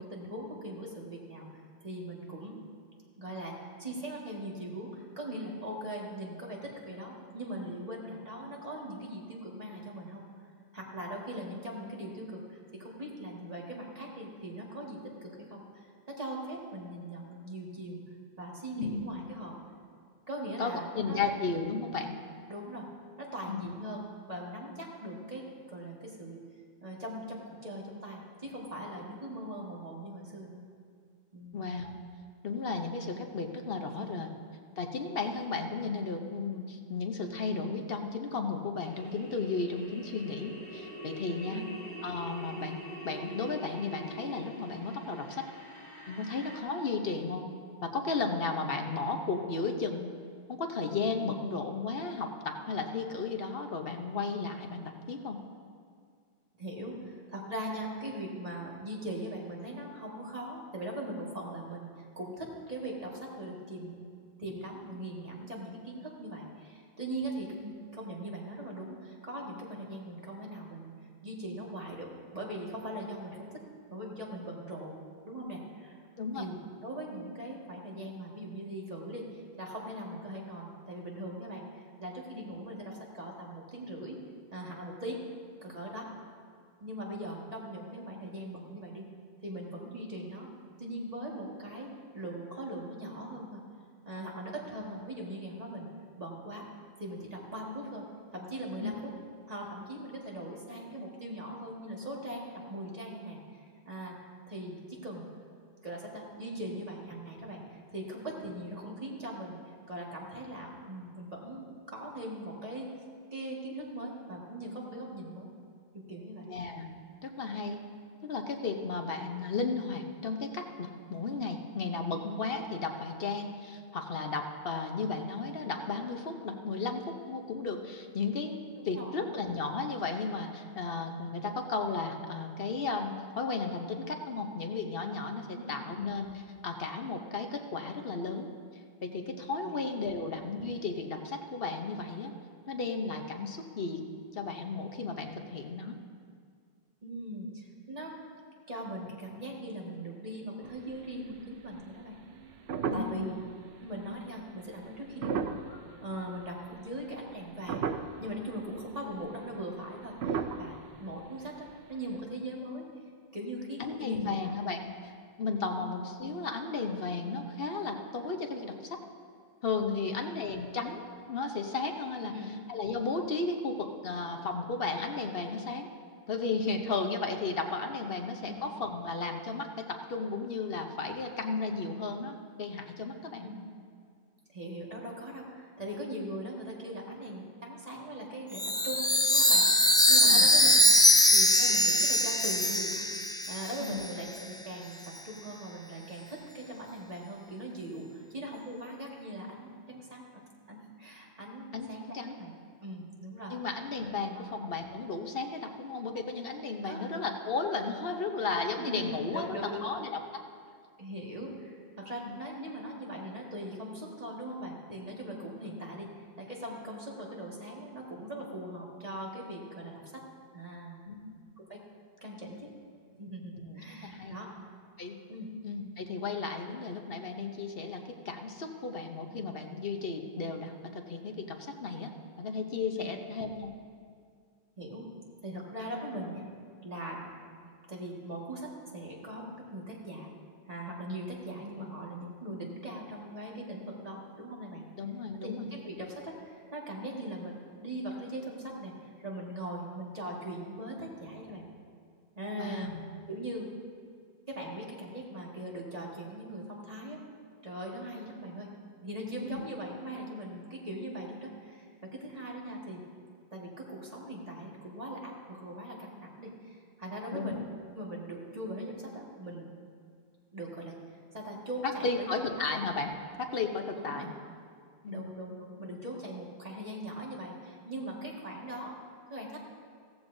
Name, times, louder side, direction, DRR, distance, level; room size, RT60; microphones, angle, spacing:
voice 1, 0.0-1.5 1.8-2.6 3.2-10.5 10.7-18.0 18.4-19.6 20.3-21.4 22.5-22.9 23.2-25.4 25.7-26.5 26.8-30.6 31.3-31.8 33.9-34.1 41.5-41.8 56.6-61.9 62.2-64.1 64.4-70.9 71.2-73.6 73.9-74.9 75.2-76.0 76.3-84.2 84.5-85.2 85.6-86.1 86.8-89.0 89.4-90.5 90.8-93.6 94.0-95.9 96.2-96.6 97.0-98.0 98.3-99.1 99.5-104.2 104.5-105.3 105.8-112.9 113.3-115.5 115.9-116.5 128.8-129.2 135.6-135.8 139.6-139.8 147.0-148.2 148.7-152.2 152.9-153.5 153.8-157.8 158.2-162.9 163.3-164.5 165.8-165.9 169.9-170.2 172.2-172.5 178.4-178.6 183.4-183.7 184.5-191.0 191.3-193.1 193.5-200.4 200.7-202.5 202.8-203.6 204.3-204.5 206.8-207.0 208.7-209.8 211.0-220.2 220.5-221.0 221.6-221.8 222.2-222.7 223.2-224.5 225.3-225.5 233.0-233.2 234.8-235.0 235.4-236.4 236.8-237.2 237.9-240.3 240.6-244.9 245.4-251.7 252.4-252.9 253.3-253.7 254.5-257.2 257.6-258.7 259.0-263.0 263.5-267.6 267.9-269.7 270.5-271.0 271.3-272.7 274.0-274.3 275.1-279.0 279.3-279.6, right 1 dB, 35° right, -3 dB, 1.9 m, -40 dB
voice 2, 20.6-22.2 23.5-23.7 31.5-32.0 32.4-34.3 34.8-41.6 42.0-42.8 43.0-45.4 46.1-47.5 47.8-50.1 50.5-55.4 76.2-76.5 98.8-99.0 116.5-116.9 117.2-117.8 118.2-128.6 128.8-138.5 139.0-142.3 142.7-144.0 144.3-146.0 152.9-153.3 163.8-165.1 165.4-169.0 169.6-171.0 171.3-172.3 172.7-175.9 176.3-183.5 190.3-190.5 193.8-194.0 201.7-201.9 202.1-202.4 203.5-210.4 212.2-212.3 221.1-221.4 223.6-224.4 225.0-225.1 225.6-232.1 232.4-233.7 245.0-245.7 252.6-253.0 259.5-259.6 267.3-267.6 271.8-273.1 273.4-274.3 275.0-275.3, left 4 dB, 65° left, 4 dB, 1.1 m, -34 dB
sound 1, 38.8-46.6, right 1 dB, 50° left, 3.6 m, -44 dB
sound 2, 150.6-151.3 151.8-151.9 152.3-153.4 153.8-154.0 155.0-156.5 156.9-157.3 157.7-158.3 158.8-158.9 159.0-159.2 160.1-161.7 162.0-162.1, right 6 dB, 80° right, 0.9 m, -35 dB
Chime, 188.5-194.1, left 1 dB, 5° left, 0.4 m, -22 dB
16.0 x 14.0 x 2.7 m, 2.1 s
omnidirectional pair, 1.1 m